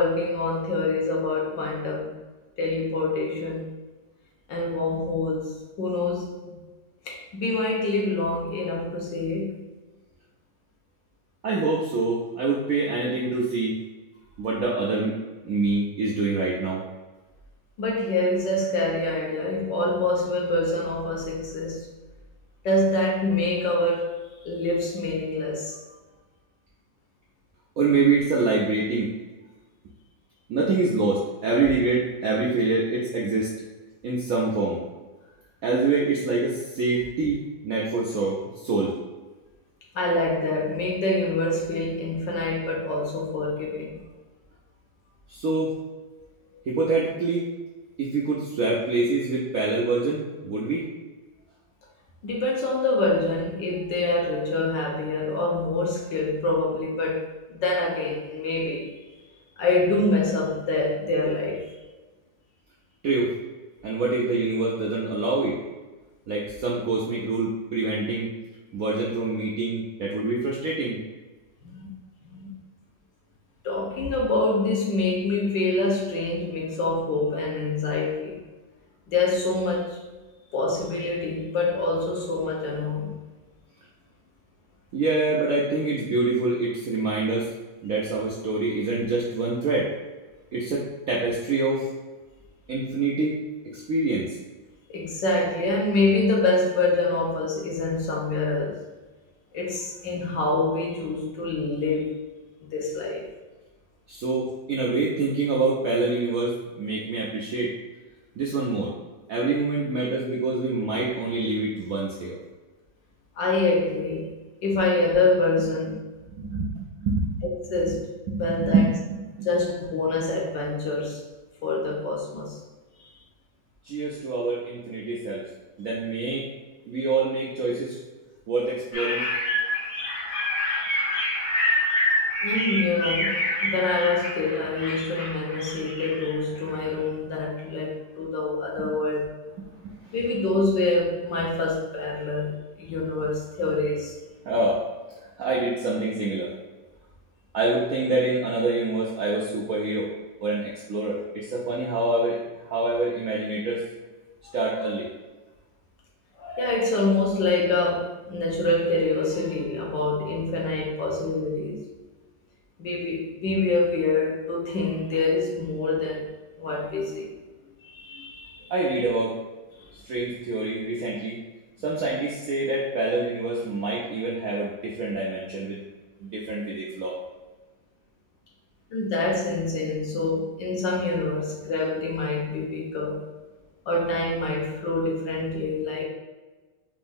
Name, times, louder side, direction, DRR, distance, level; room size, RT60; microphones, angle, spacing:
voice 1, 0.0-2.1 2.6-3.6 4.5-6.4 7.1-9.6 17.8-21.8 22.6-24.1 24.4-25.8 39.9-44.0 52.2-57.2 57.5-58.9 59.6-61.6 71.6-71.9 72.3-72.5 73.6-78.4 79.1-80.0 80.5-83.1 94.9-98.8 99.5-102.2 102.6-103.3 113.4-114.3 114.6-115.9 117.7-118.1 118.4-118.8 119.4-121.2 121.6-122.6 132.4-139.3 140.1-144.1 154.4-154.5 156.4-161.8 162.8-166.3 166.6-167.3 167.8-168.7 169.8-169.9 178.9-183.2 183.9-186.0, left 2 dB, 70° left, -1 dB, 1.5 m, -26 dB
voice 2, 11.4-13.8 14.4-15.2 15.4-16.8 27.8-29.1 30.5-33.5 34.0-34.8 35.6-38.4 38.6-39.0 45.3-45.7 46.7-47.4 48.0-50.9 63.0-63.3 63.8-65.6 66.3-68.3 68.7-71.0 84.9-87.5 87.8-89.9 90.5-91.9 92.7-93.4 93.9-94.4 104.1-107.7 108.4-108.9 109.3-112.4 116.4-117.5 117.9-118.0 118.3-119.0 119.2-119.3 123.8-125.4 125.8-126.5 126.9-128.0 128.5-129.3 138.8-138.9 139.8-140.0 144.5-144.8 145.4-146.5 147.5-150.1 150.4-153.8 154.5-155.1 168.7-169.4 170.0-171.4 171.8-175.8 176.2-177.2, right 3 dB, 75° right, -4 dB, 0.8 m, -25 dB
sound 1, 128.9-137.1, left 1 dB, 50° left, 1.3 m, -27 dB
5.0 x 2.6 x 3.6 m, 1.2 s
omnidirectional pair, 2.2 m